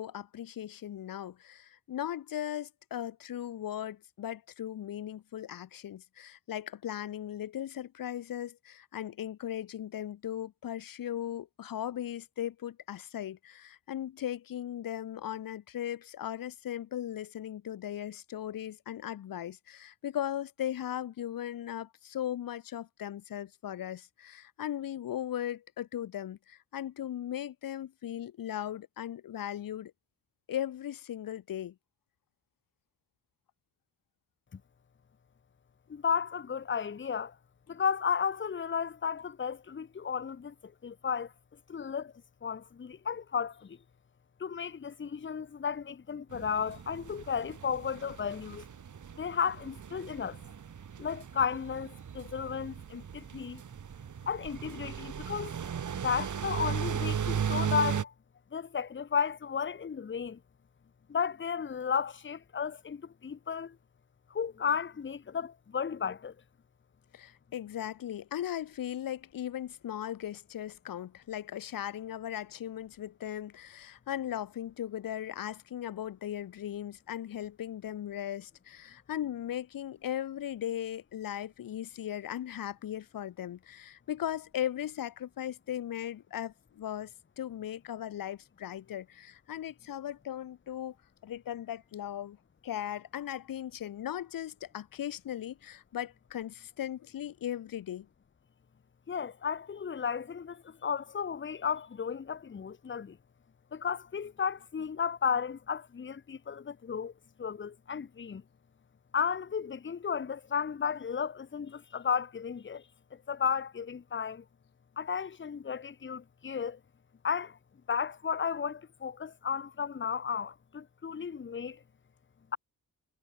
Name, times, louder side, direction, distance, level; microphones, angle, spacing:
voice 1, 0.0-29.9 30.5-31.8 67.1-87.1 87.4-91.0 91.2-92.4 92.6-98.1, left 11 dB, 60° left, 0.6 m, -38 dB
voice 2, 35.9-37.3 37.7-41.3 41.7-42.1 42.4-43.8 44.4-48.6 49.1-50.4 51.0-53.6 54.3-55.5 55.9-58.1 58.5-60.4 61.1-63.8 64.3-66.3 99.1-103.2 103.7-107.1 107.4-108.4 109.1-112.8 113.3-114.4 115.0-116.8 117.2-117.6 117.9-121.8, left 6 dB, 30° left, 0.8 m, -33 dB
sound 1, 46.3-58.0, right 7 dB, 50° right, 1.2 m, -37 dB
wide cardioid pair, 170°, 38 cm